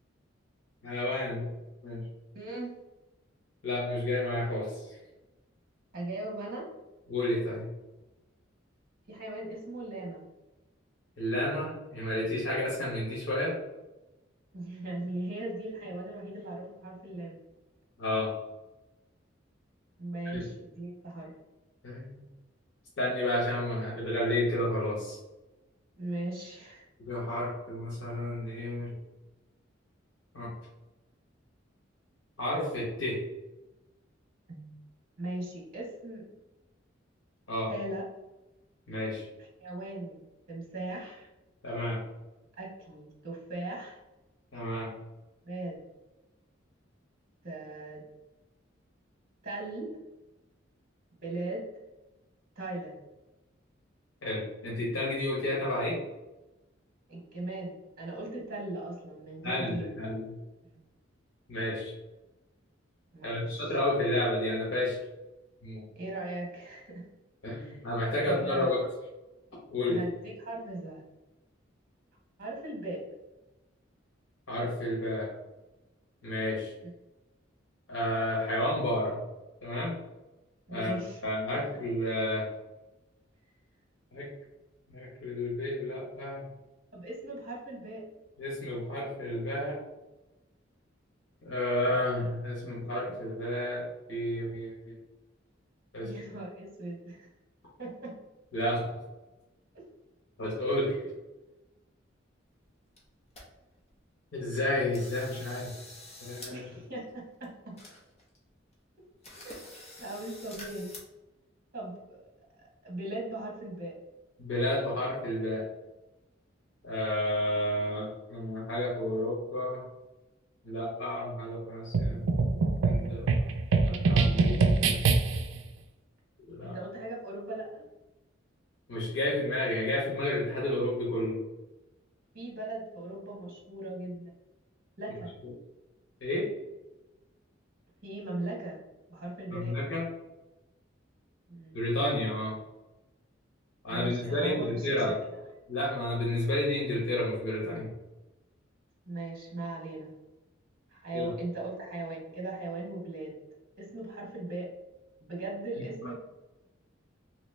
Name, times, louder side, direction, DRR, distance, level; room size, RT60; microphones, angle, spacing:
voice 1, 0.8-1.5 1.8-2.1 3.6-5.0 7.1-7.7 11.2-13.5 18.0-18.3 20.3-20.5 21.8-22.3 23.0-25.2 27.1-29.0 30.3-30.5 32.4-33.2 37.5-37.7 38.9-39.2 41.6-42.0 44.5-44.9 54.2-56.0 59.4-60.4 61.5-61.9 63.2-65.0 65.6-65.8 67.4-68.8 69.7-70.0 74.5-75.3 76.2-76.7 77.9-79.2 79.6-80.0 80.7-80.9 81.2-82.5 84.1-84.3 84.9-86.4 88.4-89.8 91.4-94.9 95.9-96.1 98.5-98.9 100.4-100.9 104.3-106.7 114.4-115.6 116.8-119.8 120.6-122.2 122.8-123.3 123.8-125.1 126.5-126.8 128.9-131.4 135.4-135.5 136.2-136.5 139.5-140.1 141.7-142.6 143.8-145.1 145.7-147.9 151.1-151.3, left 1 dB, 85° left, -6 dB, 1.1 m, -31 dB
voice 2, 2.3-2.7 5.9-6.7 9.1-10.3 14.5-17.4 20.0-21.3 26.0-26.8 34.5-34.7 35.2-36.3 37.7-38.0 39.4-41.3 42.6-44.0 45.4-45.9 47.4-48.0 49.4-49.9 51.1-51.6 52.6-53.1 57.1-59.9 60.6-60.8 63.1-63.7 65.9-67.0 67.6-67.8 68.2-68.8 69.9-71.0 72.4-73.0 80.7-81.2 81.5-81.8 86.9-88.0 96.0-97.3 97.8-98.1 99.7-99.8 100.9-101.0 106.5-107.7 109.4-109.6 110.0-110.9 111.7-112.2 112.8-113.9 126.6-127.8 132.3-134.3 135.0-135.3 138.0-138.8 139.1-139.8 141.5-141.8 143.9-145.2 149.1-150.1 150.9-153.4 153.8-154.7 155.2-156.1, right 2 dB, 50° right, -1 dB, 1.1 m, -39 dB
sound 1, 102.6-102.7 103.0-103.4 103.9-104.0 104.4-104.6 104.9-106.5 106.8-106.9 107.4-107.5 107.8-108.4 108.7-108.8 109.2-111.0, left 2 dB, 35° left, 0.9 m, -47 dB
sound 2, 121.9-125.6, right 4 dB, 75° right, 0.4 m, -25 dB
3.0 x 3.0 x 3.2 m, 1.0 s
head